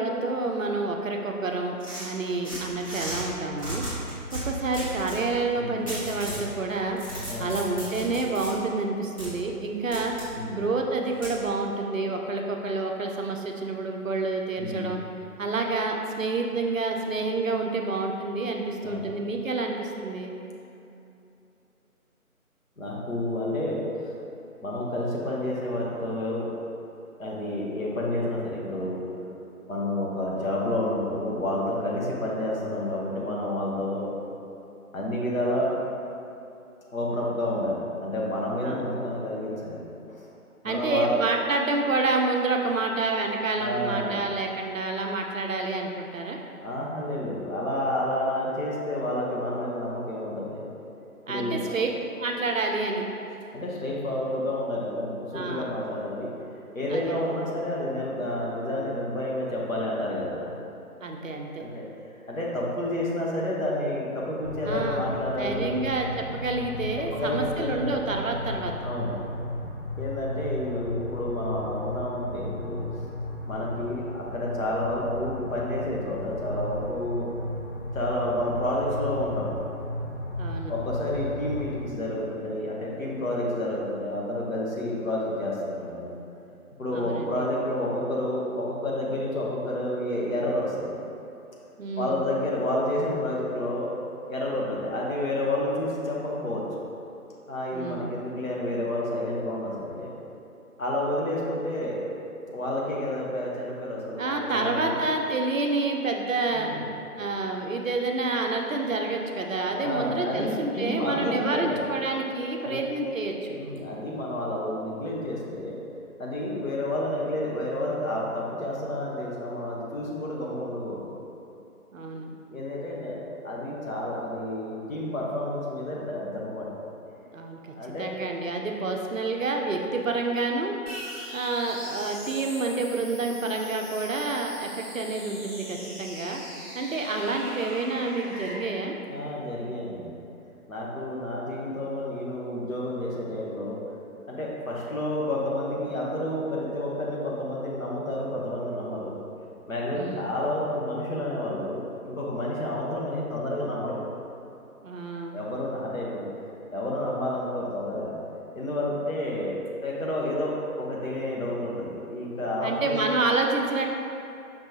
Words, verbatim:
వాళ్ళతో మనం ఒకరికొకరం అని అన్నట్టు ఎలా ఉంటామో ఒక్కసారి కార్యాలయంలో పనిచేసే వాళ్ళతో కూడా అలా ఉంటేనే బాగుంటుంది అనిపిస్తుంది. ఇంకా గ్రోత్ అది కూడా బాగుంటుంది. ఒకళ్ళకొకళ్ళు ఒకళ్ళ సమస్య వచ్చినప్పుడు ఇంకోళ్ళు తీర్చడం అలాగా స్నేహితంగా స్నేహంగా ఉంటే బాగుంటుంది అనిపిస్తూ ఉంటుంది. మీకు ఎలా అనిపిస్తుంది? నాకు అంటే మనం కలిసి పనిచేసే వారితో అది ఏ పని చేసినా సరే ఇప్పుడు మనం ఒక జాబ్లో ఉన్నప్పుడు వాళ్ళతో కలిసి పనిచేస్తున్నాం కాబట్టి మనం వాళ్ళతో అన్ని విధాలా ఓపెన్ అప్గా ఉండాలి. అంటే మన మీద ఆ. నమ్మకం కలిగించాలి. మనం అంటే వాళ్ళ మాట్లాడటం కూడా ముందర ఒక మాట వెనకాల ఒక మాట లేకుండా అలా మాట్లాడాలి అనుకుంటారా? ఆ, లేదు లేదు. అలా అలా చేస్తే వాళ్ళకి మన మీద నమ్మకం ఏముంటుంది. ఇప్పుడు అంటే స్ట్రైట్ మాట్లాడాలి అని. అంటే స్ట్రైట్ ఫార్వర్డ్గా ఉండాలి కదా, ఆ, సూటిగా మాట్లాడాలి. ఏదైనా అదే ఉన్నా సరే అది నిర్- ఆ, నిజాన్ని నిర్భయంగా చెప్పాలి అంటారు కదా. అంతే అంతే అంటే అంటే తప్పులు చేసినా సరే దాన్ని ఆ, కప్పిపుచ్చేలాగా మాట్లాడాలి. ధైర్యంగా చెప్పగలిగితే సమస్యలు ఉండవు తర్వాత తర్వాత. అవును. ఏంటంటే ఇప్పుడు మనం ఉన్నామంటే ఇప్పుడు మనకి అక్కడ చాలా వరకు పనిచేసే చోట చాలా వరకు చాలా మన ప్రాజెక్ట్స్లో ఉంటాం. అవును ఒక్కోసారి టీమ్ మీటింగ్స్ జరుగుతుంటాయి, అంటే టీమ్ ప్రాజెక్ట్స్ జరుగుతుంటాయి, అందరూ కలిసి ప్రాజెక్ట్ చేస్తుంటారు. ఇప్పుడు ఒక అవునండి. ప్రాజెక్ట్లో ఒక్కొక్కరు ఒక్కొక్కరి దగ్గర నుంచి ఒక్కొక్కరు ఎర్రర్ వస్తుంది. వాళ్ళ ఉమ్, దగ్గర వాళ్ళు చేసిన ప్రాజెక్ట్లో ఎర్రర్ ఉంటుంది, అది వేరే వాళ్ళు చూసి చెప్పకపోవచ్చు. ఆ, ఇది ఉమ్, మనకి ఎందుకు లేని వేరే వాళ్ళు సైలెంట్గా ఉన్నా సరే అలా వదిలేసుకుంటే వాళ్ళకే కదా పేరు చెడ్డ పేరు వస్తుంది. ఆ తర్వాత తెలియని పెద్ద ఆ, ఇదేదైనా అనర్థం జరగచ్చు కదా. అదే ఆ, ముందరే అది తెలుసుంటే టీం మనం అందరూ నివారించుకోవడానికి ప్రయత్నం చేయొచ్చు. అది మనం అలా నెగ్లెక్ట్ చేస్తే అది వేరే వాళ్ళు నెగ్లెక్ట్ వేరే వాళ్ళు ఆ తప్పు చేస్తున్నారని తెలిసిన మనం అది చూసి కూడా గమ్మున ఉండకూడదు. అవును ఏంటంటే అది చాలా అది టీం పర్ఫార్మెన్స్ మీద దెబ్బపడుతుంది. అవును అంటే ఖచ్చితంగా అండి. అది పర్సనల్గా వ్యక్తిపరంగాను ఆ, ఆ, టీం అంటే బృందం పరంగా కూడా ఎఫెక్ట్ అనేది ఉంటుంది ఖచ్చితంగా. అంటే అలాంటివి ఏమైనా మీకు జరిగాయా? ఆ, జరిగాయండి. నాకు నా జీవితంలో నేను ఉద్యోగం చేసే టైంలో అంటే ఫస్ట్‌లో కొంతమందికి అందరూ ప్రతి ఒక్కరిని కొంతమందిని నమ్ముతారు, కొంతమంది నమ్మరు. మ్యాక్సిమం ఉమ్, చాలా వరకు మనుషులు అనేవాళ్ళు ఇంకొక మనిషి అవసరమని తొందరగా నమ్మరు. ఆ, ఎవరు నా టైంలో ఎవరు నమ్మాలనుకోరు తొందరగా. ఎందువల్లంటే ఎక్కడో ఏదో ఒక తెలియని డౌట్ ఉంటుంది. ఇంకా అంటే మనం ఆలోచించినట్టు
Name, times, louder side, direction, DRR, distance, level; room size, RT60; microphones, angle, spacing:
voice 1, 0.0-3.9 4.3-7.0 7.4-10.2 10.5-15.0 15.4-20.3 38.6-38.9 40.6-46.4 51.3-51.9 52.2-53.0 55.3-55.7 56.9-57.2 61.0-61.6 64.7-65.1 65.4-68.7 80.4-80.8 86.9-87.4 91.8-92.2 97.7-98.1 104.2-106.7 107.2-113.6 121.9-122.3 127.3-127.6 128.0-130.7 131.3-136.4 136.7-139.0 149.9-150.3 154.8-155.4 162.6-163.9, right 3 dB, 65° right, 2 dB, 0.5 m, -28 dB
sound 1, 1.8-3.2 3.6-5.2 5.9-6.4 6.8-8.5 9.2-9.3 9.9-10.3 11.2-11.4, right 1 dB, 25° left, 0.9 m, -35 dB
voice 2, 5.6-5.9 7.3-7.6 10.3-10.6 14.6-15.0 18.8-19.1 22.8-24.1 24.6-26.5 27.2-29.2 29.7-34.2 34.9-35.7 36.9-39.8 40.1-40.2 40.6-41.1 43.6-44.3 46.6-50.6 51.3-51.7 53.5-56.3 56.7-60.5 61.6-61.8 62.3-65.7 67.1-67.9 68.8-69.2 70.0-72.8 73.5-77.3 77.9-79.5 80.7-86.1 86.8-90.9 92.0-93.9 94.3-96.6 97.5-100.1 100.8-102.1 102.5-105.0 106.5-106.9 109.7-112.0 112.6-112.8 113.5-115.8 116.2-121.1 122.5-123.2 123.4-126.7 127.8-128.1 139.1-140.2 140.7-143.8 144.3-149.1 149.7-154.0 155.3-156.2 156.7-158.2 158.5-159.5 159.8-163.0, left 1 dB, 65° left, -4 dB, 1.1 m, -30 dB
sound 2, 64.4-81.9, left 1 dB, 45° left, 0.6 m, -35 dB
sound 3, 130.9-138.5, equal, 5° left, 1.1 m, -41 dB
5.3 x 3.4 x 2.8 m, 2.7 s
figure-of-eight pair, 160°, 44 cm